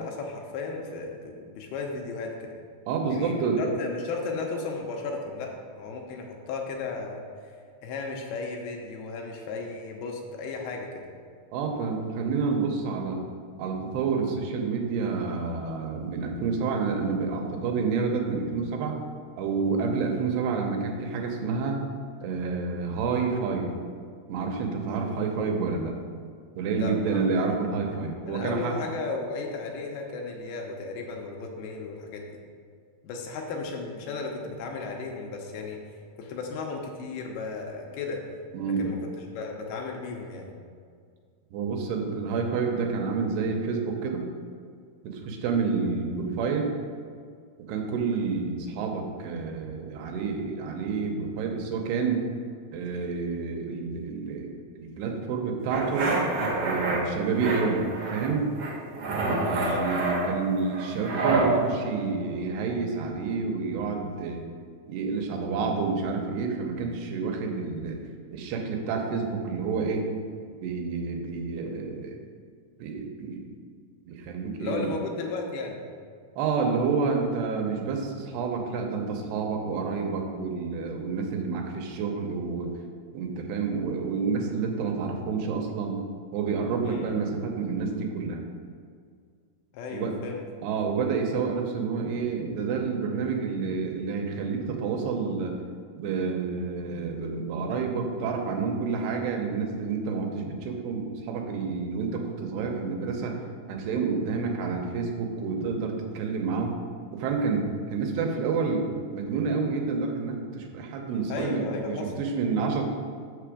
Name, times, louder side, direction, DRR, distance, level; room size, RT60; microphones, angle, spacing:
voice 1, 0.0-2.5 3.1-7.2 7.8-11.1 26.7-27.6 28.3-32.3 33.0-35.8 36.2-38.2 38.8-39.0 39.3-40.5 59.6-59.9 74.6-75.8 86.8-87.1 89.7-90.4 111.3-112.1, left 4 dB, 80° left, 1 dB, 2.7 m, -35 dB
voice 2, 2.9-3.6 11.5-13.2 13.6-19.0 19.4-21.8 22.2-23.7 24.3-25.9 26.6-28.7 38.5-38.9 41.5-44.3 45.0-46.7 47.6-52.2 52.7-56.1 56.6-58.5 59.4-64.4 64.9-68.0 68.3-70.1 70.6-72.1 72.8-73.5 74.1-75.0 76.4-82.7 83.1-86.0 86.3-88.4 89.9-90.1 90.6-95.6 96.0-103.3 103.7-106.8 107.1-112.8, right 5 dB, 85° right, 2 dB, 2.9 m, -29 dB
sound 1, 55.7-57.0 57.4-58.3 58.6-61.5, right 2 dB, 65° right, 1.5 m, -27 dB
6.9 x 6.5 x 4.9 m, 2.1 s
omnidirectional pair, 4.7 m